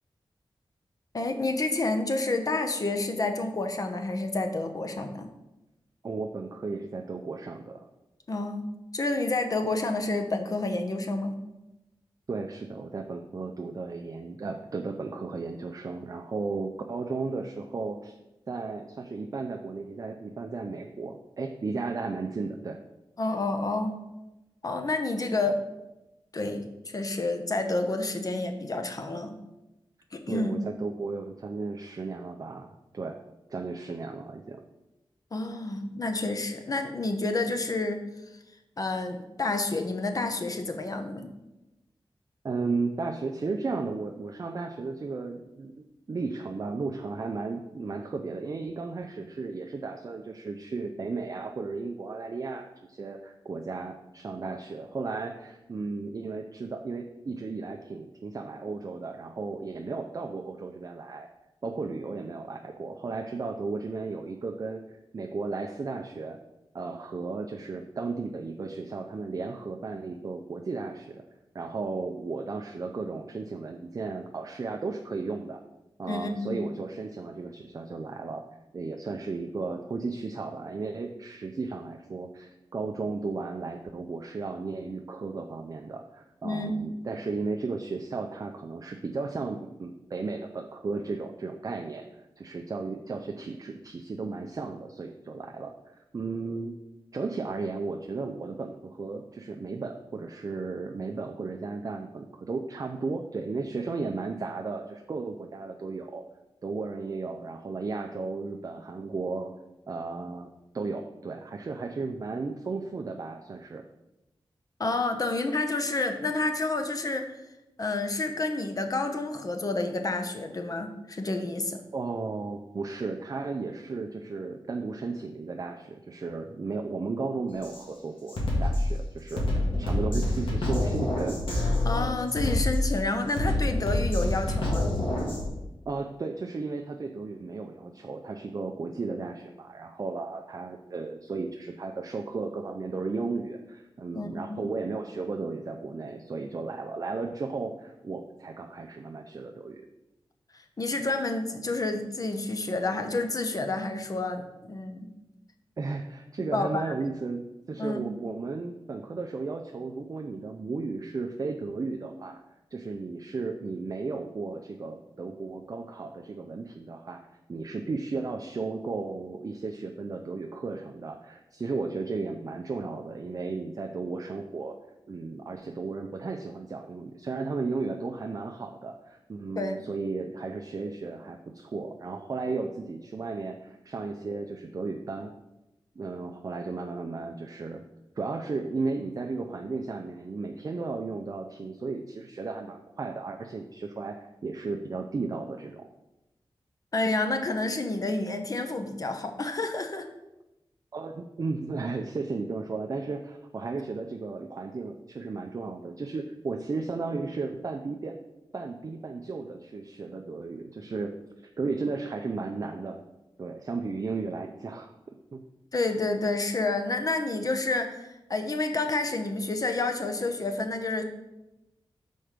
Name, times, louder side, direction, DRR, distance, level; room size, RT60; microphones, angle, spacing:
voice 1, 1.1-5.3 8.3-8.6 8.9-11.4 23.2-23.9 24.6-25.6 26.3-26.7 26.9-29.4 30.1-30.5 35.3-38.0 38.8-41.3 76.1-76.6 86.4-86.7 114.8-117.4 117.8-121.8 131.8-134.9 144.1-144.6 150.8-155.1 156.4-156.9 157.8-158.0 179.6-179.8 196.9-200.0 215.7-221.0, left 2 dB, 40° left, 6 dB, 0.8 m, -29 dB
voice 2, 6.0-7.8 12.3-18.2 18.5-22.8 30.3-33.2 33.5-34.6 42.4-61.3 61.6-66.4 66.7-71.2 71.5-75.6 76.0-78.4 78.7-92.1 92.4-96.7 97.1-106.2 106.6-109.5 109.9-110.5 110.7-113.8 121.9-131.4 135.9-149.8 155.8-162.4 162.7-167.2 167.5-174.8 175.1-185.3 186.0-187.8 188.2-194.2 194.4-195.9 200.9-208.2 208.5-211.1 211.6-213.0 213.4-214.9 215.3-215.4, right 4 dB, 40° right, 3 dB, 0.4 m, -34 dB
Drum kit, 127.6-127.8 128.3-135.5, left 1 dB, 75° left, 1.8 m, -27 dB
6.4 x 4.4 x 5.1 m, 0.97 s
wide cardioid pair, 120°, 9 cm